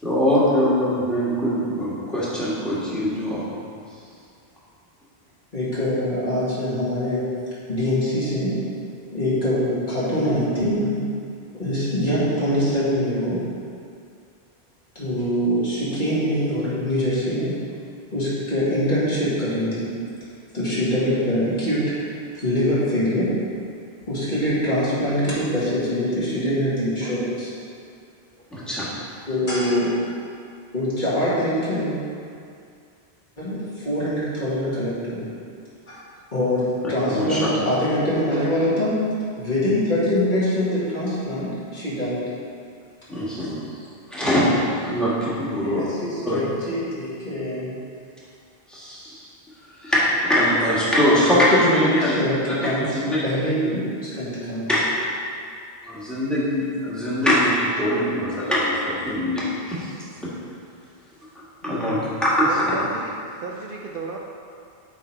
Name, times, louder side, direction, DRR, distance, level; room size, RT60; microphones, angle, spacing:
voice 1, 0.0-3.4 28.5-28.9 37.1-37.5 43.1-43.6 44.1-45.9 46.2-46.4 48.7-49.3 49.8-52.2 52.9-53.2 54.7-54.9 55.8-59.9 61.6-62.4, left 1 dB, ahead, -9 dB, 1.6 m, -22 dB
voice 2, 5.5-7.3 7.7-8.6 9.1-11.0 11.5-13.4 15.0-17.5 18.1-19.9 20.5-22.0 22.3-23.3 24.1-27.5 29.3-29.9 30.7-32.0 33.4-35.3 35.9-36.0 36.3-39.1 39.4-42.2 45.5-47.7 51.3-54.7 61.6-62.0 62.7-62.8, equal, 50° left, -10 dB, 2.1 m, -24 dB
voice 3, 62.4-63.2 63.4-64.2, right 5 dB, 65° right, 0 dB, 0.7 m, -32 dB
8.4 x 3.8 x 4.5 m, 2.3 s
omnidirectional pair, 1.1 m